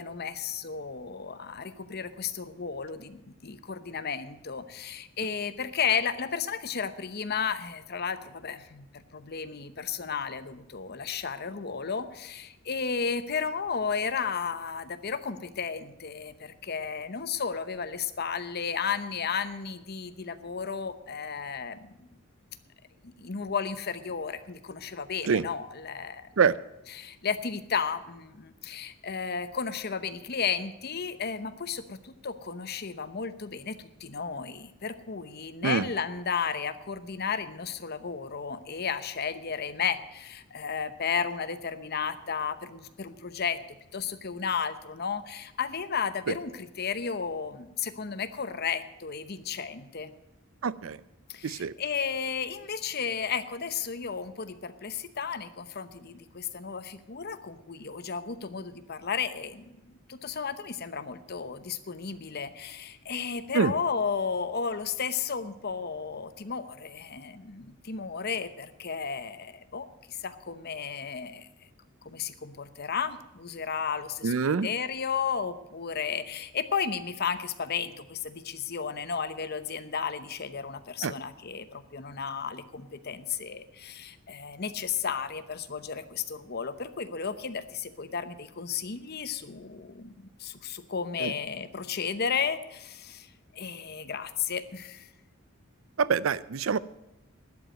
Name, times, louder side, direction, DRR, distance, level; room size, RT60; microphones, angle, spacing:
voice 1, 0.0-22.1 23.0-26.2 26.9-43.6 43.9-50.1 51.3-59.8 60.1-71.5 72.0-95.1, left 6 dB, 50° left, 12 dB, 0.9 m, -33 dB
voice 2, 50.6-51.0 51.4-51.7 63.5-63.7 74.2-74.7 81.0-81.1 91.2-91.3 96.0-96.8, right 5 dB, 75° right, 19 dB, 0.5 m, -25 dB
12.0 x 8.1 x 9.1 m, 0.91 s
head